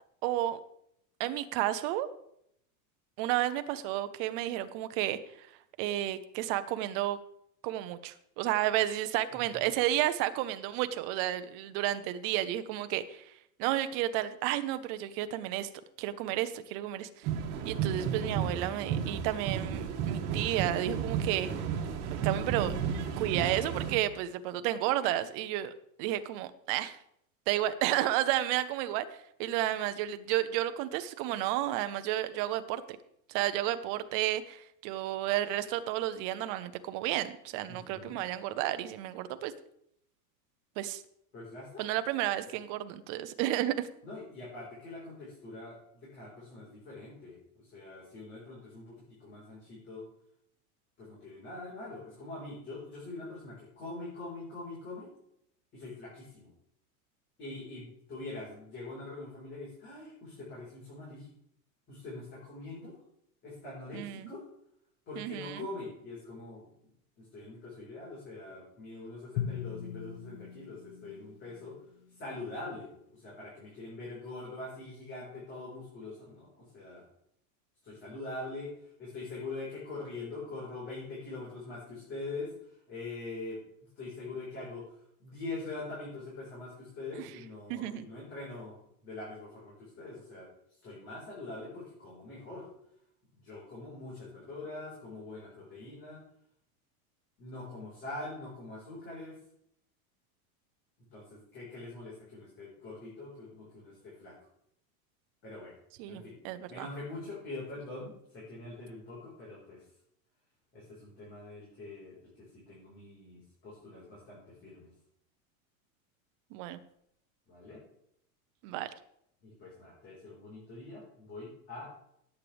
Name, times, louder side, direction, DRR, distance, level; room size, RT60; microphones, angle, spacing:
voice 1, 0.2-0.6 1.2-2.1 3.2-5.5 5.8-7.2 7.6-15.7 16.0-17.3 17.6-21.5 22.2-22.7 23.2-25.7 26.0-27.0 27.5-32.8 33.3-39.5 40.8-41.0 41.8-43.9 63.9-64.3 65.2-65.6 87.2-87.3 87.7-88.0 106.0-106.9 116.5-116.8 118.6-118.9, right 13 dB, 40° right, 11 dB, 0.7 m, -32 dB
voice 2, 9.3-9.7 37.6-38.2 41.3-41.9 44.0-50.0 51.0-55.1 55.7-56.5 57.4-61.3 61.9-63.0 63.4-64.5 65.1-66.7 67.2-71.8 72.1-77.1 77.8-83.6 84.0-90.5 90.8-92.7 93.3-96.2 97.4-99.4 101.1-104.5 105.4-105.7 106.1-106.4 106.7-109.9 110.7-114.9 117.5-117.8 119.4-121.9, left 2 dB, 25° left, -6 dB, 4.5 m, -44 dB
sound 1, 17.2-23.9, right 7 dB, 55° right, 2.2 m, -33 dB
Drum, 69.4-72.3, left 9 dB, 85° left, 1.8 m, -40 dB
17.0 x 8.6 x 3.4 m, 0.74 s
supercardioid pair, 165°, 43 cm